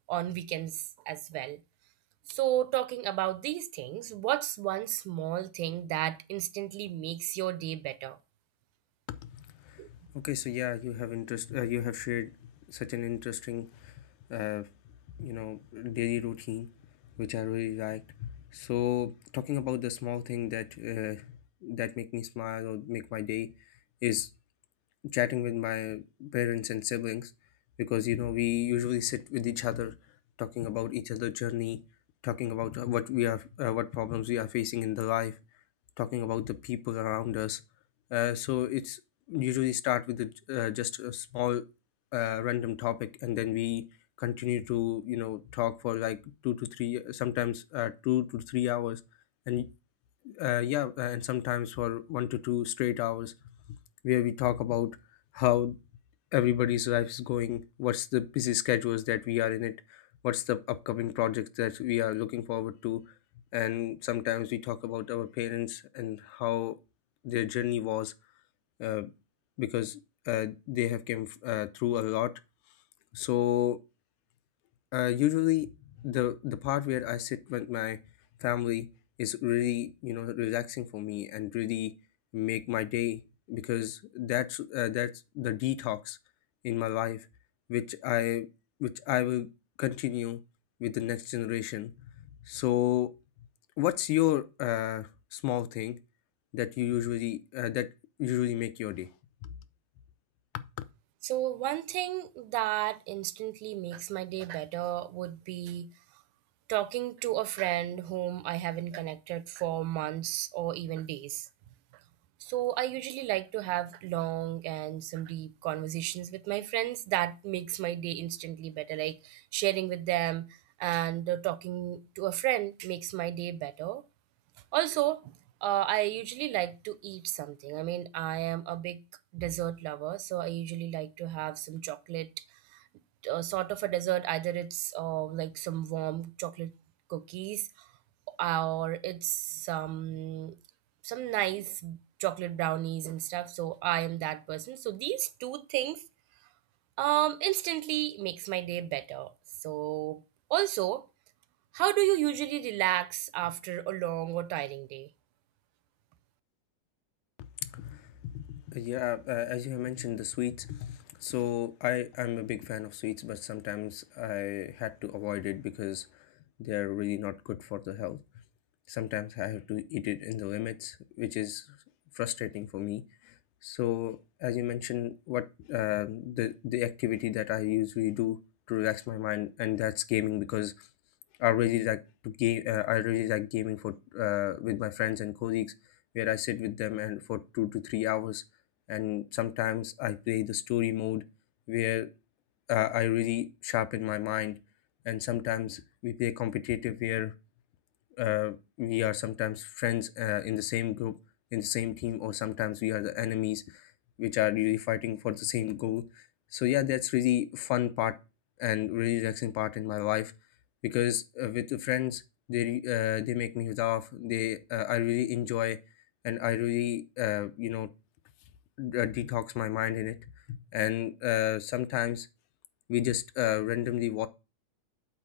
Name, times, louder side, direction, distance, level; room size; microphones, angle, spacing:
voice 1, 0.1-1.6 2.3-8.2 9.8-9.9 101.2-105.9 106.7-111.5 112.4-124.0 124.7-129.0 129.3-132.4 132.7-132.8 133.2-136.7 137.1-137.9 138.3-140.5 141.0-146.0 147.0-149.3 149.6-150.2 150.5-151.1 151.7-155.1, right 15 dB, 85° right, 2.0 m, -32 dB
voice 2, 9.1-9.4 10.2-12.3 12.7-13.9 14.3-14.7 15.2-16.7 17.2-21.3 21.6-23.5 24.0-24.3 25.1-27.3 27.9-30.0 30.4-31.8 32.2-35.3 36.0-37.6 38.1-39.0 39.3-41.6 42.1-43.8 44.2-46.2 46.4-49.0 49.5-49.7 50.3-53.3 54.0-54.9 55.3-55.8 56.3-63.0 63.5-66.8 67.2-68.1 68.8-69.1 69.6-70.0 70.3-72.3 73.1-73.8 74.9-75.7 76.0-78.0 78.4-78.9 79.2-81.9 82.3-83.2 83.5-86.2 86.6-87.2 87.7-88.5 88.8-89.5 89.8-90.4 90.8-91.9 92.5-93.1 93.8-96.0 96.5-97.9 98.2-99.1 100.5-100.6 157.6-158.0 158.2-166.1 166.6-168.2 168.9-171.7 172.2-173.0 173.6-178.4 178.7-180.7 181.4-182.0 182.2-185.7 186.2-188.4 188.9-191.2 191.7-192.1 192.7-194.6 195.1-197.3 198.2-201.1 201.5-203.6 204.2-206.0 206.5-208.2 208.6-210.3 210.8-212.2 212.5-215.8 216.2-217.9 218.8-220.2 220.5-222.3 222.9-224.3, left 14 dB, 90° left, 2.1 m, -31 dB
7.7 x 4.2 x 6.2 m
omnidirectional pair, 3.4 m